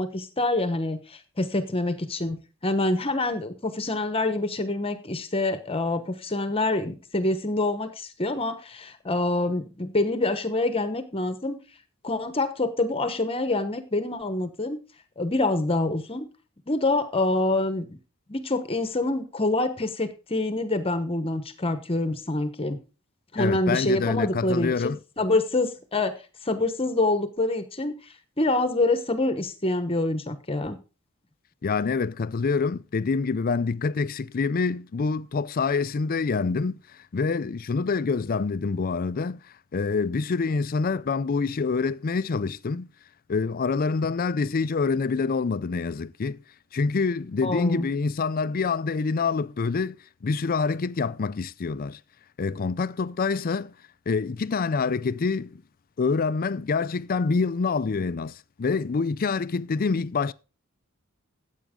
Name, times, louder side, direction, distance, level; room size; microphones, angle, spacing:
voice 1, 0.0-11.6 12.0-14.8 15.2-16.2 16.7-17.9 18.3-22.8 23.3-26.2 26.4-27.9 28.4-30.8 47.4-47.9, left 2 dB, 25° left, 1.0 m, -26 dB
voice 2, 23.4-25.0 31.6-36.8 37.1-39.4 39.7-42.9 43.3-46.4 46.7-52.0 52.4-53.7 54.1-55.6 56.0-60.3, left 4 dB, 45° left, 0.4 m, -26 dB
14.0 x 8.3 x 3.7 m
head